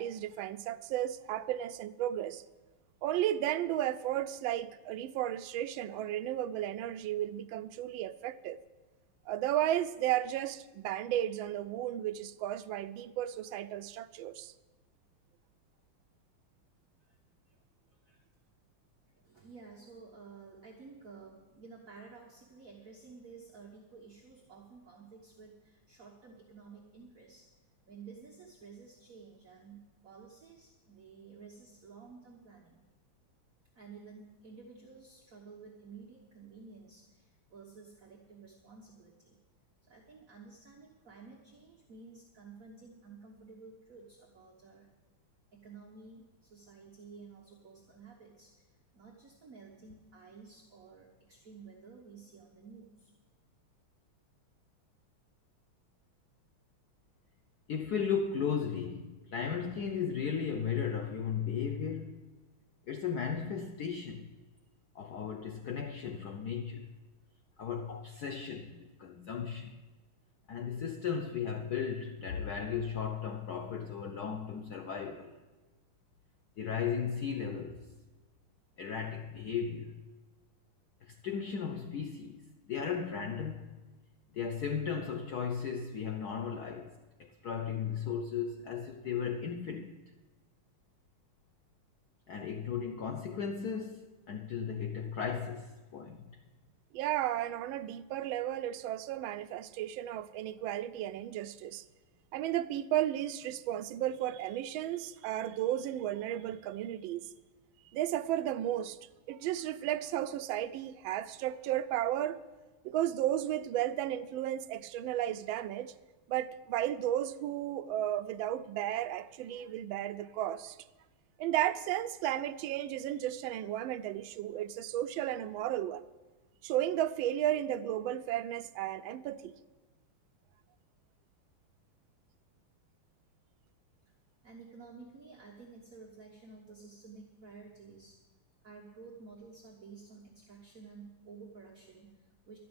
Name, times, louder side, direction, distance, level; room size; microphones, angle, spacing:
voice 1, 0.0-2.5 3.0-8.6 9.3-14.5 96.9-101.8 102.3-107.3 107.9-109.0 109.3-112.4 112.8-115.9 116.3-120.8 121.4-126.0 126.6-129.5, right 12 dB, 75° right, 1.2 m, -34 dB
voice 2, 19.1-27.5 27.8-32.9 33.7-39.4 39.8-44.9 45.5-53.1 134.4-138.2 138.6-142.6, right 4 dB, 45° right, 1.5 m, -53 dB
voice 3, 57.7-62.2 62.9-64.3 64.9-66.9 67.6-69.8 70.5-75.3 76.6-77.8 78.8-80.0 81.0-83.7 84.3-86.9 87.2-89.9 92.3-96.2, left 7 dB, 70° left, 0.9 m, -36 dB
12.5 x 6.1 x 9.5 m
omnidirectional pair, 2.4 m